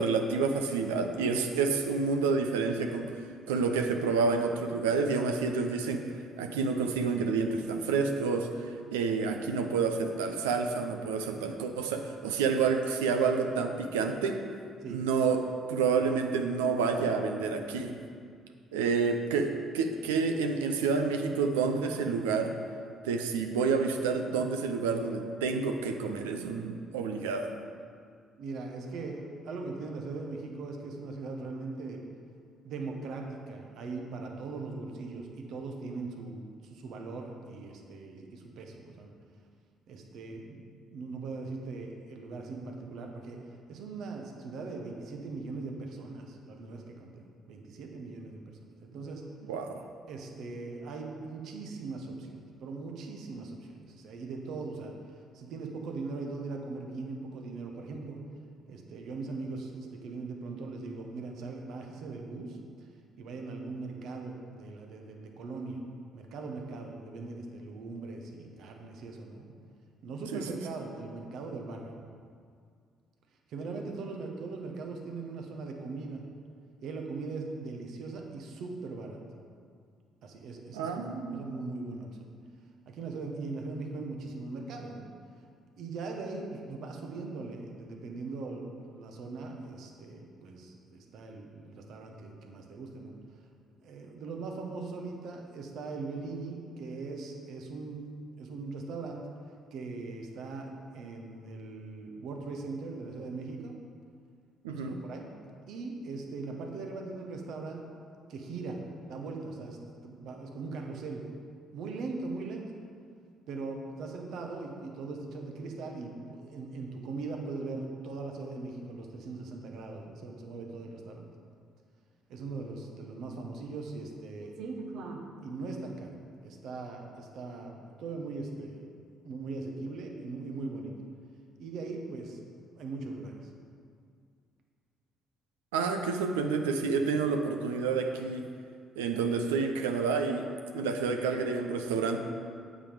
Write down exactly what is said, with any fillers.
relativa facilidad, y es, es un mundo de diferencia con, con lo que se probaba en otros lugares, y aún así ellos dicen, aquí no consigo ingredientes tan frescos, eh, aquí no puedo hacer tal salsa, no puedo hacer tal cosa, o si, algo, si hago algo tan picante, sí. no, probablemente no vaya a vender aquí. Eh, que, que, que en, en Ciudad de México, ¿dónde es el lugar de si voy a visitar, dónde es el lugar donde tengo que comer? Es un obligado. Mira, es que algo que tiene la Ciudad de México es que es una ciudad realmente democrática, hay para todos los bolsillos y todos tienen su, su, su valor y, este, y su peso. O sea, este, no puedo decirte el lugar así en particular porque es una ciudad de veintisiete millones de personas, las ciudades que conté, veintisiete millones de personas. Entonces, wow. este, hay muchísimas opciones, pero muchísimas opciones, o sea, y de todo. O sea, si tienes poco dinero, hay donde ir a comer bien y poco dinero. Por ejemplo, este, yo a mis amigos este, que vienen de pronto les digo, miren, ¿sabes? Bájese de bus y vayan a algún mercado de, la, de, de, de colonia, mercado, mercado, donde venden este, legumbres y carnes y eso, ¿no? No supermercado, sí, sí. el mercado del barrio. Generalmente todos los, todos los mercados tienen una zona de comida y ahí la comida es deliciosa y súper barata. Así es, es, ah. es una muy, muy buena opción. Aquí en la Ciudad de, en la Ciudad de México hay muchísimos mercados. Y ya de ahí pues, va subiéndole, dependiendo la zona, este, pues está el restaurante que, que más te guste, ¿no? Eh, de los más famosos ahorita está el Bellini, que es, es, un, es un restaurante que está en el World Trade Center de la Ciudad de México, uh-huh. por ahí, y este, la parte de arriba tiene un restaurante que gira, da vueltas, o sea, es, es como un carrusel, muy lento, muy lento. Pero estás sentado y, y todo está hecho de cristal y en, en tu comida puedes ver toda la Ciudad de México, los trescientos sesenta grados, se, se mueve todo el restaurante. Es uno de los, de los más famosillos y, este, y no es tan caro, está, está todo muy, este, muy, muy asequible y muy, muy bonito. Y de ahí pues hay muchos lugares. Ah, qué sorprendente, sí, he tenido la oportunidad aquí, en donde estoy en Canadá y en la ciudad de Calgary hay un restaurante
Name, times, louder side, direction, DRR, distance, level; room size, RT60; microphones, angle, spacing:
voice 1, 0.0-3.1 3.5-14.4 14.9-18.0 18.7-22.5 23.0-27.5 49.5-49.8 70.3-70.4 80.7-81.4 104.6-105.0 135.7-138.4 139.0-140.5 140.7-142.2, right 5 dB, 85° right, 5 dB, 0.6 m, -29 dB
voice 2, 28.4-32.0 32.6-39.1 39.9-40.6 40.9-43.4 43.7-49.2 50.1-54.9 55.3-58.2 58.7-62.9 63.2-65.8 66.1-69.5 70.0-71.9 73.5-76.2 76.8-79.2 80.2-82.3 82.8-85.1 85.8-93.2 93.8-98.1 98.4-99.3 99.7-100.7 100.9-103.8 104.7-105.3 105.7-107.9 108.3-108.8 109.1-111.2 111.7-112.7 113.5-121.3 122.3-128.9 129.2-130.9 131.6-132.4 132.7-133.5, right 3 dB, 65° right, 2 dB, 1.2 m, -40 dB
8.9 x 7.5 x 5.1 m, 2.2 s
hypercardioid pair, 50°, 0 cm